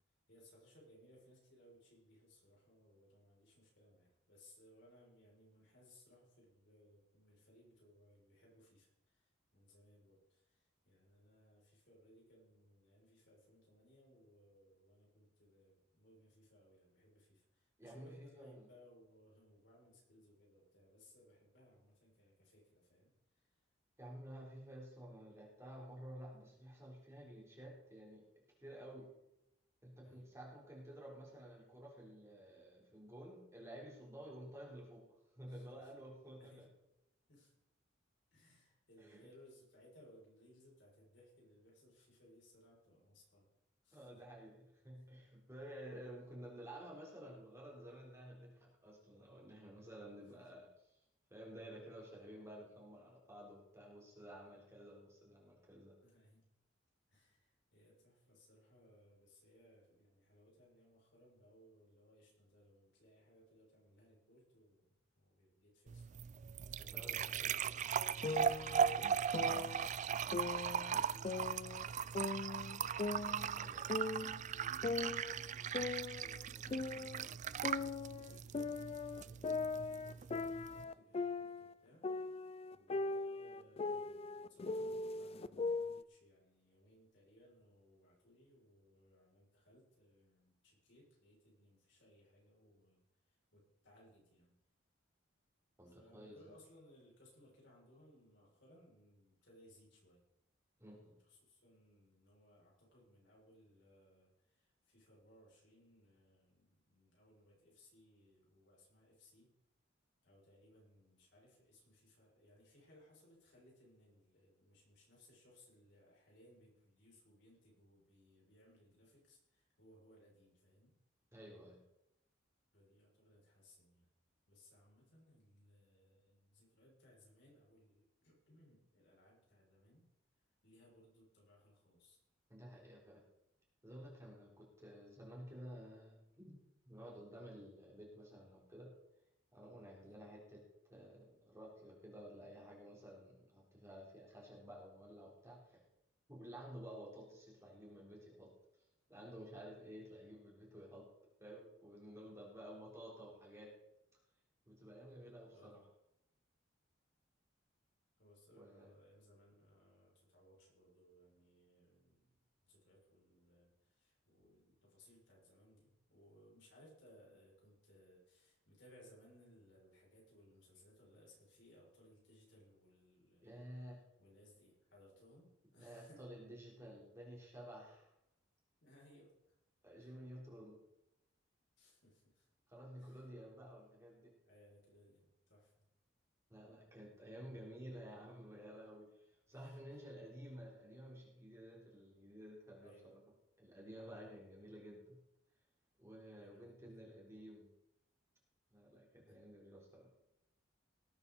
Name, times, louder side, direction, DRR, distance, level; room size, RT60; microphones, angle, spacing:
voice 1, 0.3-23.6 30.0-30.3 35.5-35.9 36.3-36.6 37.3-37.5 38.3-43.5 43.8-44.2 44.9-45.0 50.2-50.4 56.0-56.4 57.1-66.4 66.7-72.7 73.2-82.4 82.7-94.6 95.8-100.2 101.0-109.5 110.2-120.9 122.7-124.1 124.5-130.1 130.6-132.2 140.0-140.2 155.5-155.8 158.2-173.6 174.2-176.2 178.8-179.6 180.0-180.2 181.8-182.5 183.0-183.3 184.4-185.8 189.5-189.7 192.8-193.2 196.3-196.9 199.2-199.4, equal, 65° left, -3 dB, 6.6 m, -66 dB
voice 2, 17.8-18.7 24.0-28.2 28.6-29.1 29.8-35.0 35.4-36.6 39.0-39.2 43.9-51.0 51.3-56.0 66.9-67.8 73.4-73.9 95.8-96.5 100.8-101.2 121.3-121.8 132.5-133.2 133.8-136.6 136.9-138.9 139.5-145.8 146.3-148.5 149.1-151.1 151.4-153.8 154.7-155.8 158.5-158.9 173.4-174.0 175.8-178.1 179.8-180.8 182.7-184.3 186.5-193.2 193.6-195.2 196.0-197.7 198.7-200.1, equal, 15° right, -3 dB, 4.0 m, -53 dB
sound 1, 65.9-80.8, right 7 dB, 40° right, 0.4 m, -39 dB
sound 2, 68.2-69.9 70.3-71.9 72.1-74.4 74.8-77.3 77.6-81.7 82.0-86.0, left 3 dB, 30° left, 0.4 m, -40 dB
19.0 x 9.6 x 4.2 m, 0.83 s
head